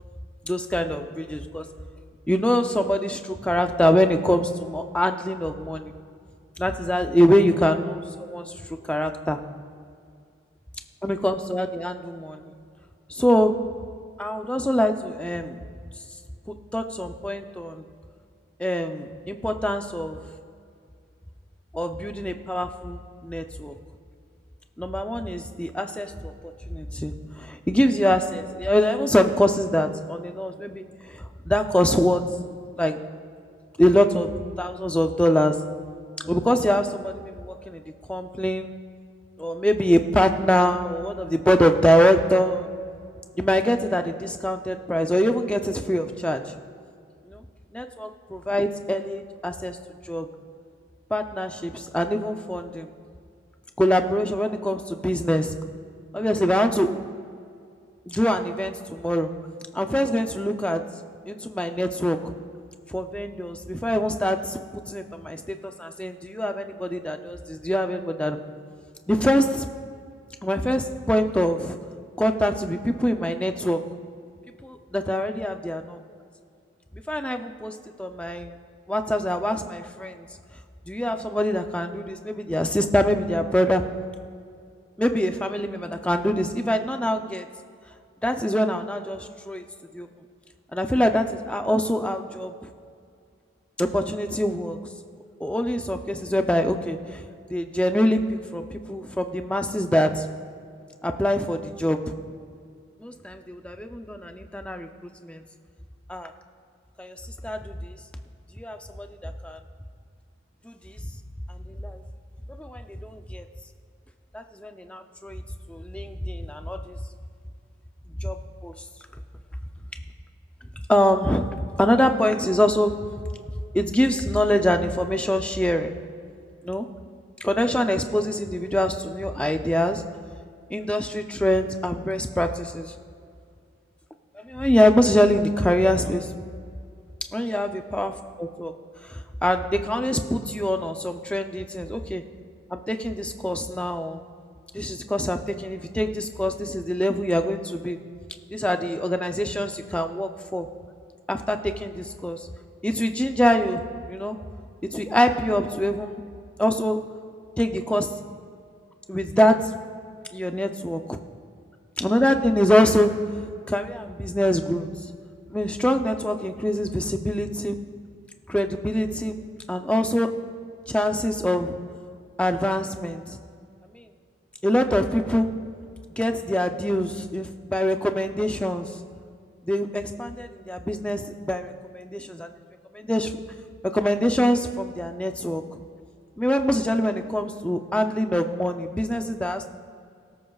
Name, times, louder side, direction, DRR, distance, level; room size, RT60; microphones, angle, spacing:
voice 1, 0.4-1.7 2.3-5.9 6.6-8.5 8.9-9.4 11.0-12.5 13.1-13.6 14.2-15.6 16.5-17.8 18.6-20.2 21.7-23.7 24.8-26.3 26.6-32.2 32.8-33.0 33.8-35.6 36.3-37.8 38.1-38.7 39.4-42.7 43.4-46.6 47.3-47.4 47.7-49.8 50.1-50.3 51.1-52.9 53.8-55.6 56.1-57.0 58.1-59.3 59.7-60.8 61.3-62.3 62.9-64.6 64.9-68.4 69.1-69.7 70.4-71.8 72.2-73.8 74.6-76.0 77.1-78.5 78.9-80.3 80.9-83.8 85.0-87.4 88.2-89.6 89.9-90.1 90.7-92.6 93.8-94.8 95.4-100.3 101.0-102.0 103.0-104.9 105.2-105.4 106.1-106.3 107.0-107.2 107.4-108.0 108.6-109.6 110.6-111.0 111.5-112.0 112.5-113.4 114.3-115.4 115.7-117.0 118.2-118.7 120.9-121.5 121.8-122.9 123.7-125.9 126.6-126.9 127.4-130.0 130.7-132.9 134.3-136.3 137.3-138.7 139.1-142.2 142.7-144.2 144.7-148.0 148.5-150.7 151.3-152.5 152.8-153.8 154.1-154.4 154.9-156.2 156.6-157.0 157.6-158.1 159.1-159.7 160.3-161.2 162.0-165.1 165.5-167.8 168.5-169.4 169.7-170.3 170.9-171.7 172.4-173.4 173.9-174.0 174.6-175.5 176.2-179.0 179.6-182.5 182.9-183.4 183.9-185.6 186.4-189.7, equal, 5° left, 5 dB, 0.5 m, -24 dB
22.5 x 13.0 x 2.4 m, 2.4 s
head